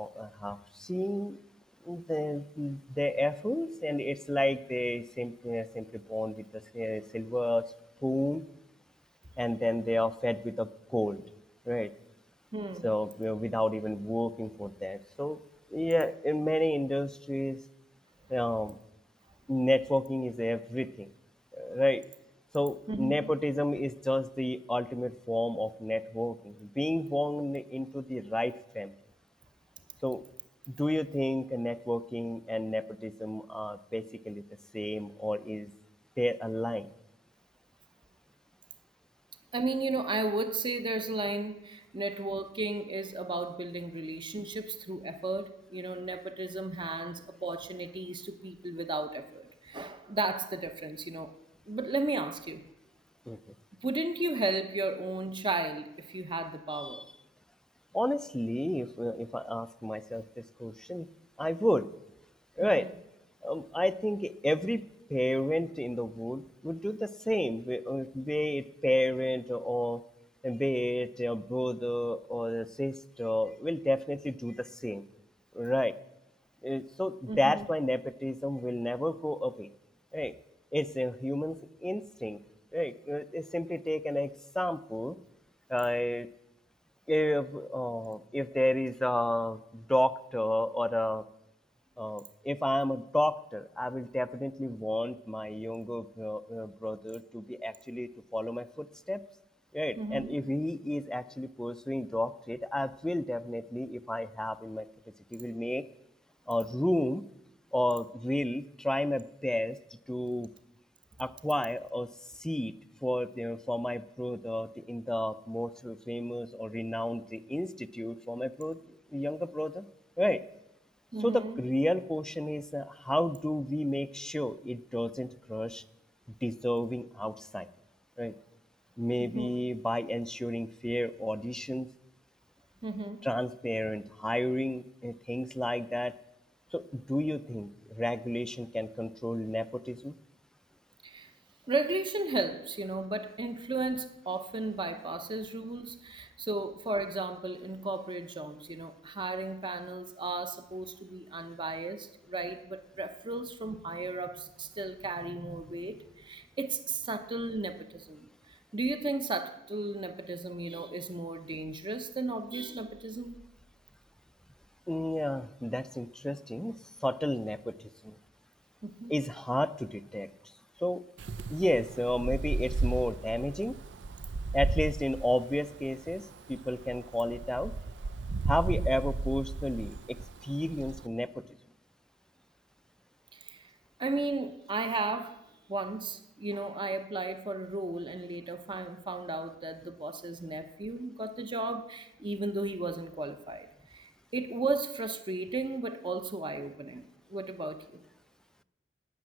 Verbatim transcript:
I have seen the the efforts, and it's like they simply simply born with a s- silver spoon, and then they are fed with a gold, right? So you know, without even working for that. So yeah, in many industries, um, networking is everything, right? So nepotism is just the ultimate form of networking, being born into the right family. So, do you think networking and nepotism are basically the same, or is there a line? I mean, you know, I would say there's a line. Networking is about building relationships through effort. You know, nepotism hands opportunities to people without effort. That's the difference, you know. But let me ask you, wouldn't you help your own child if you had the power? Honestly, if uh, if I ask myself this question, I would. Right. Um, I think every parent in the world would do the same, be uh, be it parent or be it a brother or a sister, will definitely do the same. Right. Uh, So that's why nepotism will never go away. Right. It's a human's instinct. Right. Uh, Simply take an example. Uh, if uh, if there is a doctor or a uh, if I am a doctor, I will definitely want my younger bro- uh, brother to be actually to follow my footsteps, right? And if he is actually pursuing doctorate, I will definitely, if I have in my capacity, will make a room or will try my best to acquire a seat for the, for my brother in the most famous or renowned institute for my bro- younger brother, right? So the real question is, uh, how do we make sure it doesn't crush deserving outside, right? Maybe by ensuring fair auditions, transparent hiring, and things like that. So do you think regulation can control nepotism? Regulation helps, you know, but influence often bypasses rules. So, for example, in corporate jobs, you know, hiring panels are supposed to be unbiased, right? But referrals from higher ups still carry more weight. It's subtle nepotism. Do you think subtle nepotism, you know, is more dangerous than obvious nepotism? Yeah, that's interesting. Subtle nepotism is hard to detect. So, yes, uh, maybe it's more damaging. At least in obvious cases, people can call it out. Have you ever personally experienced nepotism? I mean, I have once, you know, I applied for a role and later found, found out that the boss's nephew got the job, even though he wasn't qualified. It was frustrating, but also eye opening. What about you?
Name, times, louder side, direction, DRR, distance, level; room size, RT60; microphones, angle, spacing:
voice 1, 0.0-1.4 1.8-7.7 8.0-8.4 9.4-11.2 11.7-11.9 12.8-15.4 15.7-17.6 18.3-18.8 19.5-21.1 21.5-22.0 22.5-28.9 30.0-30.2 30.7-34.4 34.7-35.7 36.2-36.9 53.3-53.4 56.7-57.0 57.9-61.1 61.4-61.9 62.6-62.9 63.4-64.8 65.1-70.0 70.4-75.0 75.5-75.9 76.6-79.7 80.1-80.3 80.7-82.4 82.7-85.2 85.7-86.3 87.1-91.2 92.0-99.2 99.7-104.9 105.3-105.8 106.5-107.2 107.7-109.8 110.1-110.5 111.2-112.1 112.4-112.7 113.0-118.8 119.1-119.8 120.2-120.4 121.2-125.8 126.4-127.7 128.2-128.3 129.0-131.9 133.2-136.1 136.7-140.2 164.9-166.8 167.0-167.7 168.0-168.2 169.1-170.3 170.8-171.0 171.5-173.8 174.5-177.7 178.5-180.2 180.4-181.3, left 1 dB, 5° left, 14 dB, 0.4 m, -31 dB
voice 2, 12.5-12.9 22.9-23.1 39.5-51.3 51.7-52.6 53.8-57.0 62.6-62.9 77.3-77.6 100.0-100.4 121.1-121.6 129.2-129.5 132.8-133.2 141.0-141.3 141.7-163.4 168.8-169.2 183.3-183.7 184.0-185.4 185.7-198.0, right 2 dB, 25° right, 10 dB, 0.7 m, -35 dB
Wind, 171.2-181.1, right 3 dB, 75° right, 0.5 m, -34 dB
12.0 x 8.5 x 9.6 m, 0.90 s
head